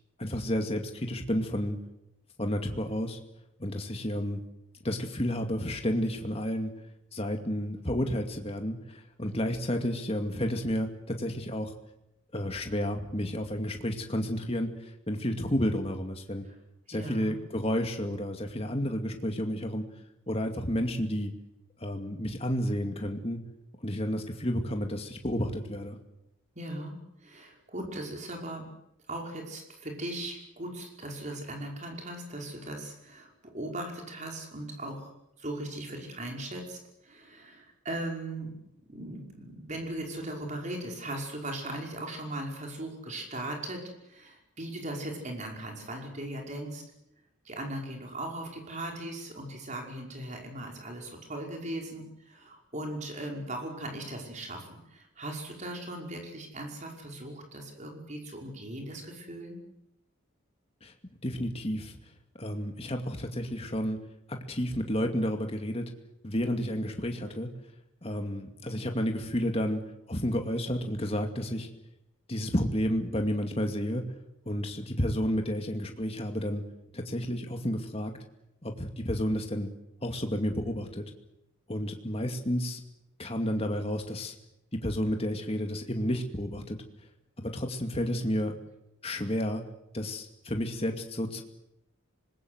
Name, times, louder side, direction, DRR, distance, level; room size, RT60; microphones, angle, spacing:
voice 1, 0.2-1.8 2.4-3.2 3.6-4.4 4.8-6.7 7.1-11.7 12.3-16.4 16.9-19.8 20.3-21.3 21.8-23.4 23.8-26.0 60.8-60.9 61.2-61.9 62.4-64.0 64.5-65.9 66.2-67.5 68.0-69.8 70.1-71.7 72.3-74.0 74.5-76.6 76.9-78.1 78.6-79.7 80.0-81.0 81.7-82.8 83.2-84.3 84.8-86.8 87.4-88.5 89.0-89.6 89.9-91.4, equal, 30° left, 4 dB, 2.4 m, -31 dB
voice 2, 16.9-17.4 26.6-28.7 29.1-35.1 35.4-38.5 38.9-46.8 47.4-59.6, right 1 dB, 35° right, 1 dB, 5.4 m, -38 dB
26.0 x 21.0 x 8.1 m, 0.85 s
head